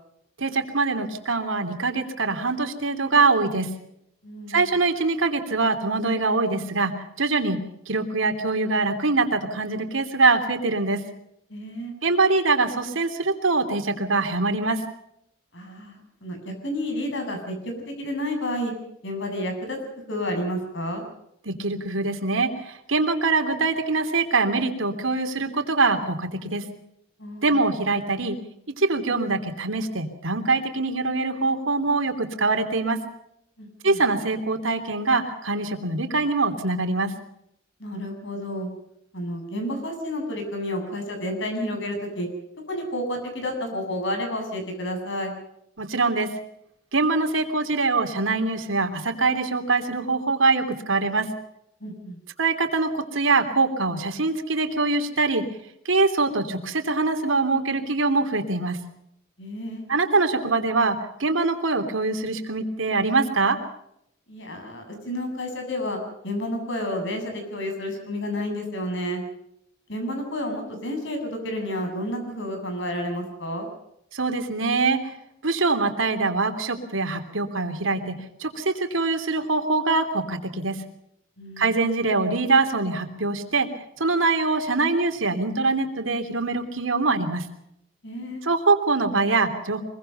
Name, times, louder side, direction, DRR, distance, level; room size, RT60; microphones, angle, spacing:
voice 1, 0.4-3.7 4.5-11.0 12.0-14.8 21.4-26.6 27.4-28.4 28.8-33.0 33.8-37.1 45.8-46.3 46.9-51.3 52.4-55.4 55.8-58.8 59.9-63.6 74.1-75.1 75.4-80.8 81.6-83.7 84.0-87.5 88.4-89.8, right 3 dB, 85° right, 6 dB, 3.1 m, -23 dB
voice 2, 4.2-4.8 11.5-11.9 15.5-18.7 19.0-19.8 20.1-21.0 27.2-27.6 33.6-34.0 37.8-38.7 39.1-42.3 42.7-45.3 51.8-52.2 59.4-59.8 64.3-69.2 69.9-73.7 81.4-81.7 88.0-88.4, left 1 dB, 65° left, 4 dB, 7.9 m, -30 dB
24.5 x 22.5 x 5.6 m, 0.78 s
head